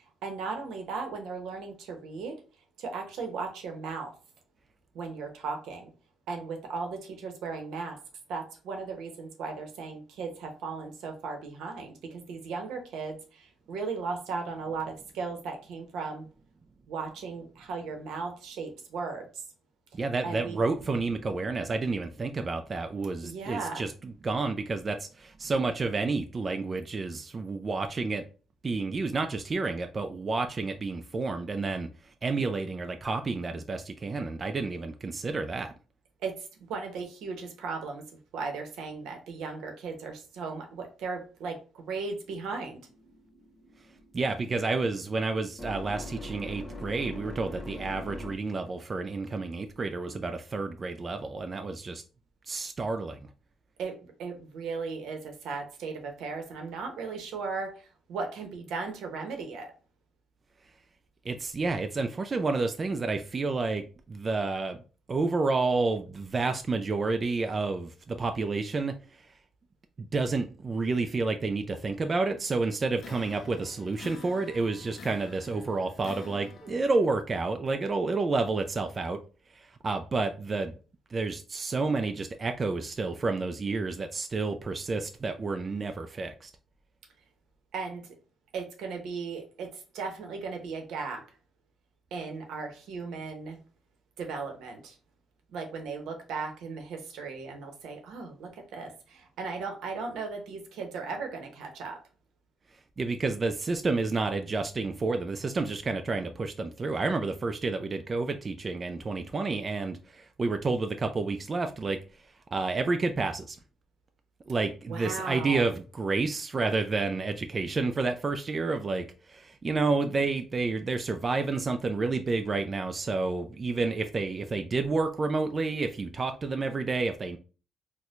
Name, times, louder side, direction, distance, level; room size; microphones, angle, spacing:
voice 1, 0.0-2.4 2.8-4.1 4.9-5.9 6.3-8.0 8.3-16.3 16.9-19.4 20.2-20.6 23.2-23.9 36.2-42.8 53.8-59.7 87.7-88.1 88.5-91.3 92.1-93.6 94.2-95.0 95.5-102.0 114.9-115.7, right 4 dB, 85° right, 0.8 m, -37 dB
voice 2, 19.9-28.2 28.6-31.9 32.2-35.7 44.1-52.0 52.5-53.2 61.3-64.8 65.1-68.9 70.0-79.2 79.6-80.8 81.1-86.5 103.0-112.0 112.5-113.6 114.5-127.4, right 3 dB, 35° right, 0.3 m, -30 dB
sound 1, 42.9-48.7, left 1 dB, 25° left, 0.8 m, -43 dB
sound 2, 73.0-77.2, left 6 dB, 60° left, 0.4 m, -48 dB
4.3 x 2.2 x 2.4 m
cardioid pair, 90°, 0 cm